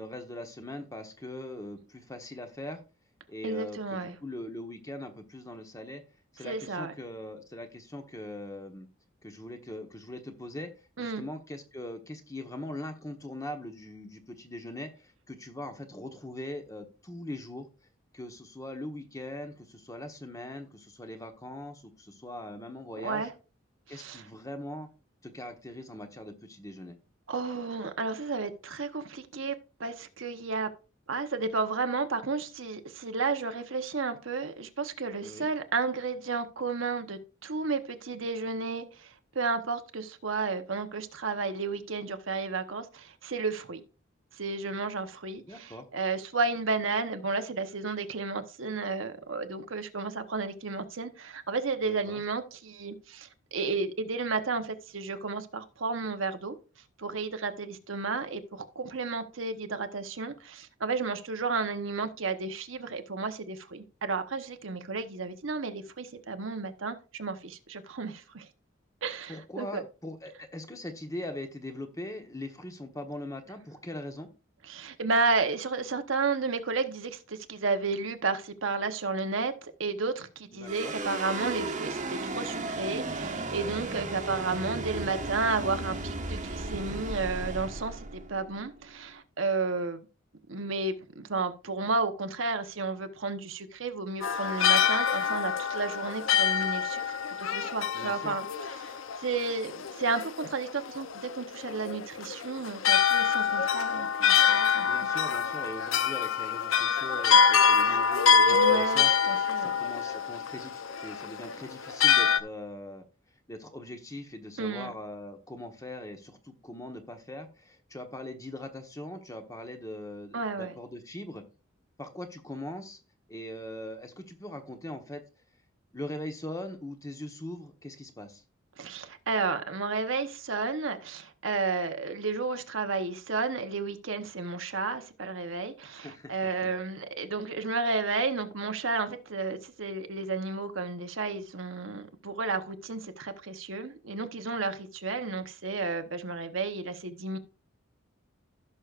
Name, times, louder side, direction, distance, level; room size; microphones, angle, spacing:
voice 1, 0.0-2.8 3.3-6.0 6.3-8.9 9.2-10.7 11.0-17.7 18.1-23.3 23.9-24.9 25.2-27.0 35.2-35.5 45.4-45.9 51.8-52.2 69.3-74.3 80.5-80.9 97.9-98.4 104.8-109.1 109.6-113.0 113.5-121.4 122.0-123.0 123.3-125.2 125.9-128.4 136.0-136.7, left 1 dB, 15° left, 1.2 m, -41 dB
voice 2, 3.4-4.1 6.4-6.9 11.0-11.2 23.0-23.3 23.9-24.2 27.3-30.7 31.1-43.8 44.4-56.6 57.0-68.5 69.0-69.8 74.7-90.0 90.5-98.5 98.8-104.9 108.5-109.8 114.6-114.9 120.3-120.7 128.8-147.4, right 4 dB, 80° right, 1.0 m, -32 dB
sound 1, 80.7-89.2, right 2 dB, 40° right, 1.3 m, -35 dB
sound 2, 94.2-112.4, left 7 dB, 85° left, 0.7 m, -26 dB
15.5 x 6.4 x 2.5 m
head